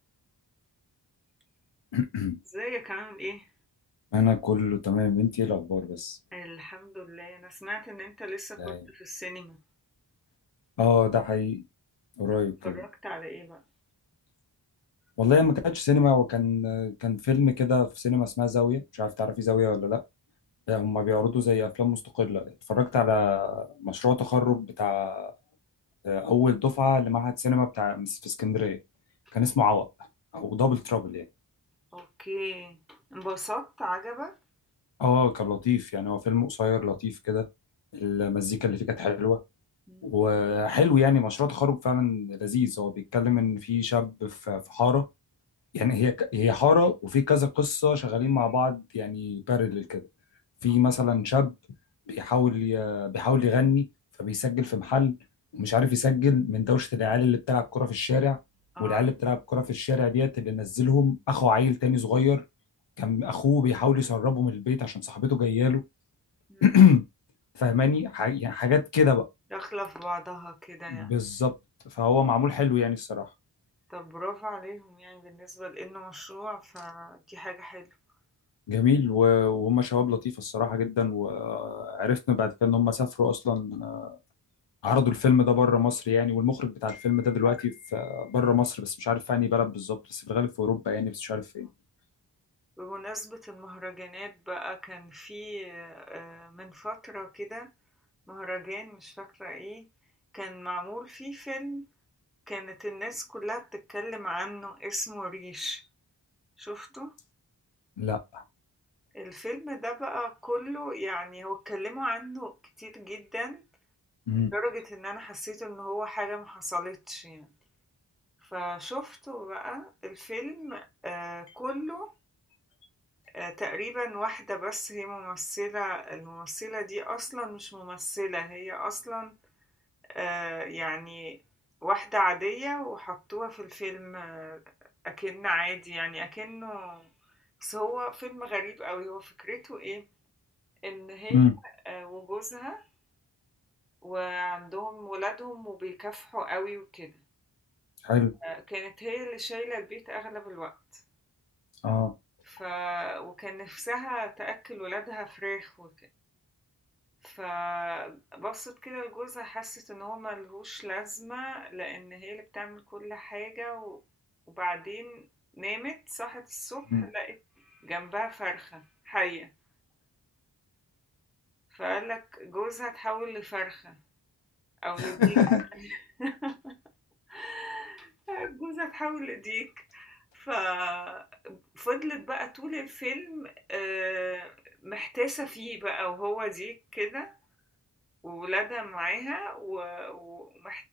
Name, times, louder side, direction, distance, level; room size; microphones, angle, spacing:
voice 1, 1.9-2.4 4.1-6.2 8.6-8.9 10.8-11.6 12.2-12.8 15.2-20.0 20.7-25.3 26.0-28.8 29.3-29.9 30.3-31.3 35.0-37.5 37.9-39.4 40.0-45.0 45.7-50.0 50.6-51.5 52.1-53.9 54.2-55.1 55.5-58.4 58.8-62.4 63.0-65.8 66.6-67.0 67.6-69.3 70.9-71.5 72.0-73.3 78.7-84.2 84.8-91.7 108.0-108.4 114.3-114.5 141.3-141.5 148.0-148.3 151.8-152.1 166.9-167.1 175.0-175.7, left 6 dB, 90° left, 0.6 m, -25 dB
voice 2, 2.5-3.5 6.3-9.6 12.6-13.6 29.3-29.4 31.9-34.4 39.9-40.1 58.8-59.0 66.5-66.6 69.5-71.2 73.9-77.9 92.8-97.7 98.3-99.8 100.3-101.8 102.5-105.9 106.6-107.1 109.1-113.6 114.5-117.5 118.4-122.1 123.3-129.4 130.1-131.4 131.8-134.6 135.0-137.1 137.6-140.0 140.8-141.5 141.8-142.8 144.0-147.1 148.4-150.8 152.5-155.9 157.2-164.0 164.5-165.2 165.6-169.5 171.7-174.0 174.8-175.4 175.7-176.8 177.3-184.6 184.8-187.4 188.2-190.8, equal, ahead, 1.0 m, -36 dB
2.7 x 2.6 x 2.6 m
wide cardioid pair, 50°, 42 cm